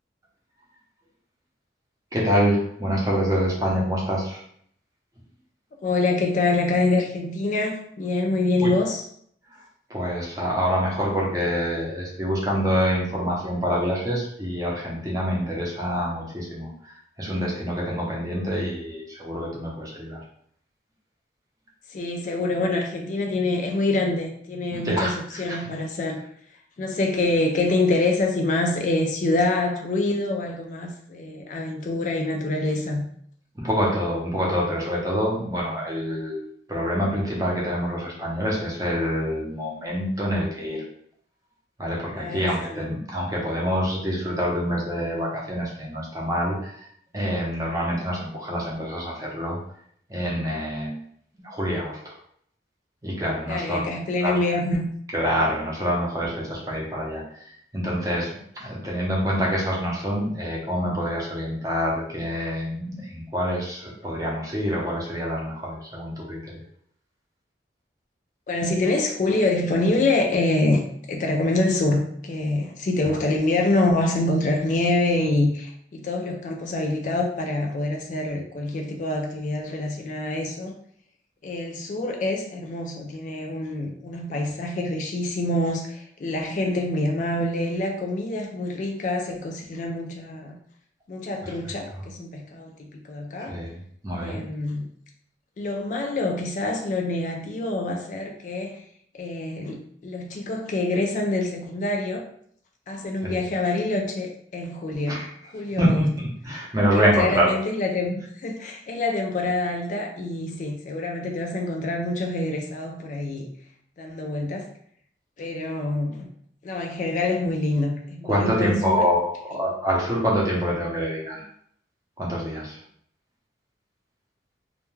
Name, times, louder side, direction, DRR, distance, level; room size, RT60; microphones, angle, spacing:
voice 1, 2.1-4.4 8.6-8.7 9.9-20.2 24.7-25.7 33.5-40.8 41.8-46.9 47.1-49.6 50.1-51.1 51.4-52.2 53.0-53.9 54.2-54.4 55.1-66.6 93.5-93.8 94.0-94.4 103.2-103.4 105.1-105.3 105.8-107.5 118.2-121.4 122.2-122.8, equal, 20° right, -3 dB, 0.6 m, -26 dB
voice 2, 5.8-9.0 21.9-26.2 26.8-33.1 42.2-42.9 53.5-54.9 68.5-80.7 81.4-90.6 91.1-93.6 94.2-94.9 95.6-98.8 99.2-102.2 102.9-105.2 105.5-106.0 106.9-113.5 114.0-114.7 115.4-116.3 116.6-119.1, left 2 dB, 45° left, 2 dB, 0.3 m, -26 dB
2.2 x 2.2 x 3.1 m, 0.65 s
head